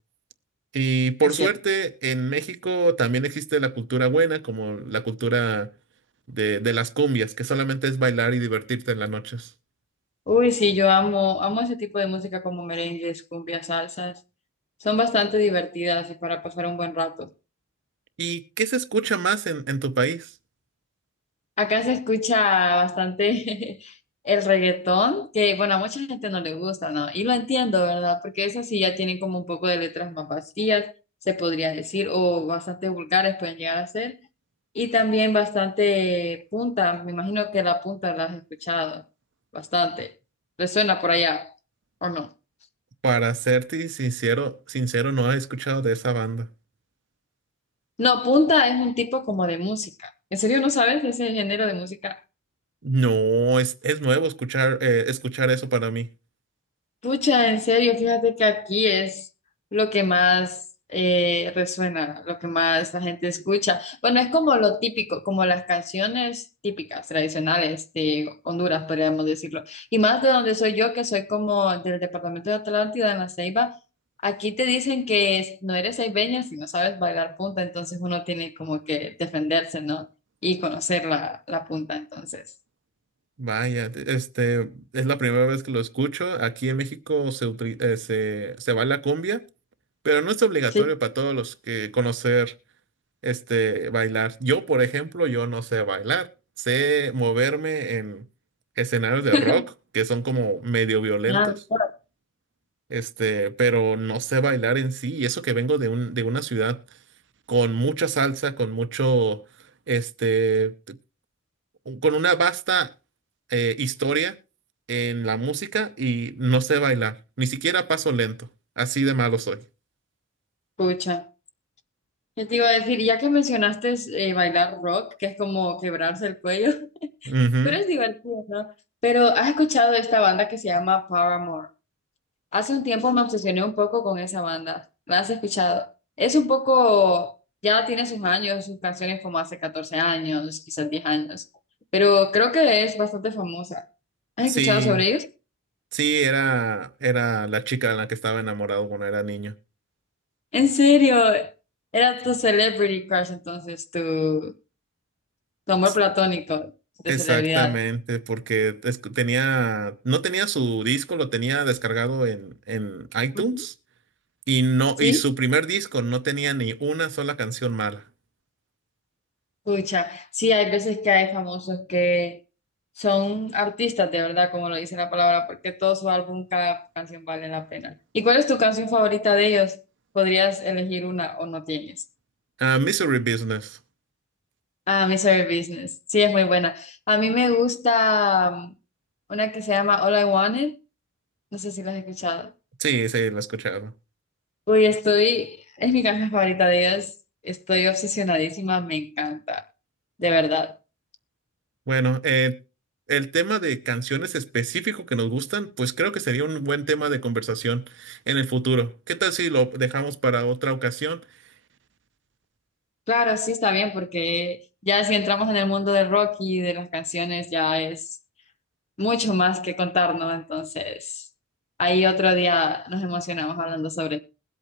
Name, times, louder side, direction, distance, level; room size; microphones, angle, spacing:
voice 1, 0.7-5.7 6.3-9.5 18.2-20.3 43.0-46.5 52.8-56.1 83.4-89.4 90.0-92.5 93.2-96.3 96.6-98.2 98.8-99.6 99.9-101.6 102.9-106.8 107.5-109.4 109.9-111.0 111.9-112.9 113.5-114.4 114.9-118.5 118.8-119.6 127.3-127.8 144.5-145.0 145.9-149.5 157.1-163.7 164.5-168.0 182.6-183.8 192.8-193.9 201.9-202.6 203.1-211.2, right 4 dB, 60° right, 0.7 m, -24 dB
voice 2, 10.3-14.2 14.8-17.3 21.6-23.9 24.2-30.9 31.3-34.1 34.7-39.0 39.5-40.1 40.6-41.5 42.0-42.3 48.0-52.2 57.0-59.3 59.7-60.6 60.9-73.8 74.2-80.1 80.4-82.4 90.7-90.8 99.3-99.6 101.3-101.9 120.8-121.3 122.4-126.9 127.2-127.3 127.6-128.7 129.0-131.7 132.5-134.8 135.1-135.9 136.2-137.3 137.6-141.4 141.9-143.9 144.4-145.3 150.5-151.5 151.9-154.5 155.7-156.7 157.0-157.7 163.3-163.6 165.0-165.2 169.7-172.4 173.0-179.8 180.1-181.9 184.9-188.7 189.3-190.8 191.5-192.5 194.7-197.1 197.4-199.6 200.2-200.7 213.1-218.0 219.0-221.2 221.8-224.2, left 3 dB, 30° left, 0.7 m, -23 dB
21.0 x 8.1 x 3.0 m
head